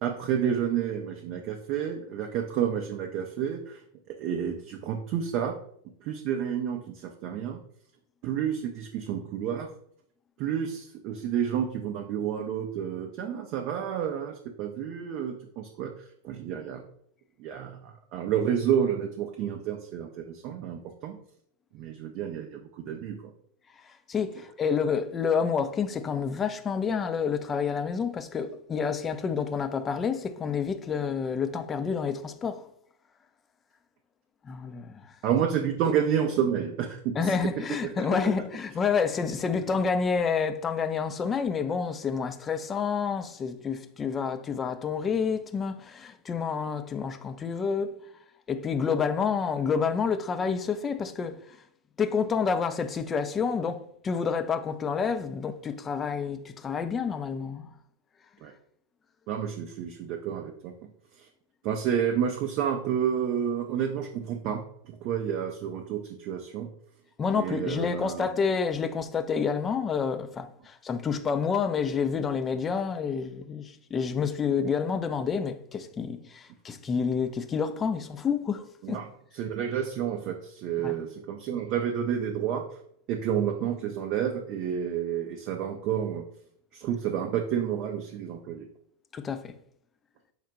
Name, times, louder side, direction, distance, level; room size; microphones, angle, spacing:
voice 1, 0.0-3.8 4.1-5.6 6.0-7.6 8.2-9.7 10.4-16.8 17.4-21.2 21.7-23.3 35.2-37.3 37.8-38.1 58.4-58.5 59.3-60.9 61.2-61.3 61.6-66.7 67.3-68.3 78.8-79.1 79.3-82.7 83.1-86.2 86.7-88.7, right 8 dB, 40° right, 0.4 m, -30 dB
voice 2, 24.1-32.7 34.4-35.1 37.2-47.9 48.5-51.4 52.0-57.7 67.2-79.0 80.8-81.0 89.1-89.5, left 6 dB, 20° left, 0.4 m, -29 dB
4.4 x 2.1 x 3.9 m
figure-of-eight pair, 90°, 0 cm